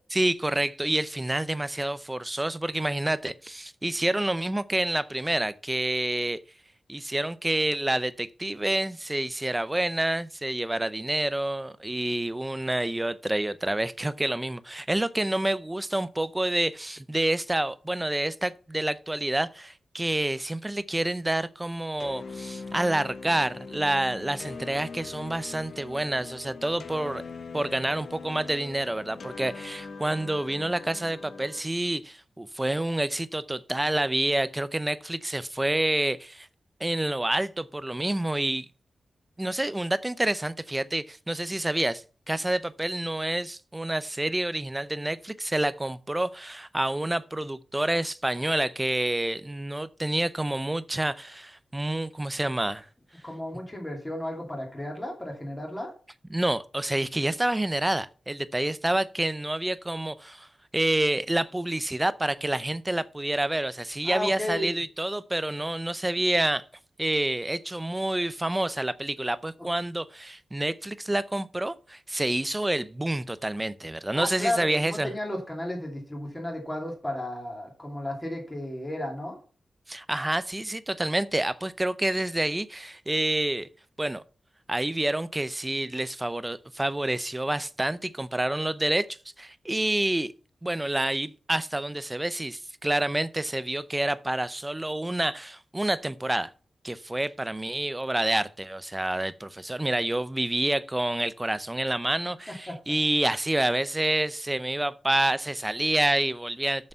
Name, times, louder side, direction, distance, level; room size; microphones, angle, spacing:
voice 1, 0.1-6.4 6.9-27.2 27.5-36.5 36.8-38.7 39.4-52.9 56.3-60.5 60.7-66.6 67.0-75.1 79.9-83.7 84.0-84.2 84.7-89.1 89.4-90.3 90.6-96.5 96.8-106.9, right 1 dB, 15° right, 0.6 m, -28 dB
sound 1, 22.0-31.6, left 4 dB, 60° left, 1.2 m, -41 dB
voice 2, 53.2-55.9 64.0-64.8 74.1-79.4 102.7-102.8, left 1 dB, 10° left, 2.8 m, -33 dB
7.1 x 6.6 x 5.7 m
wide cardioid pair, 120°, 0 cm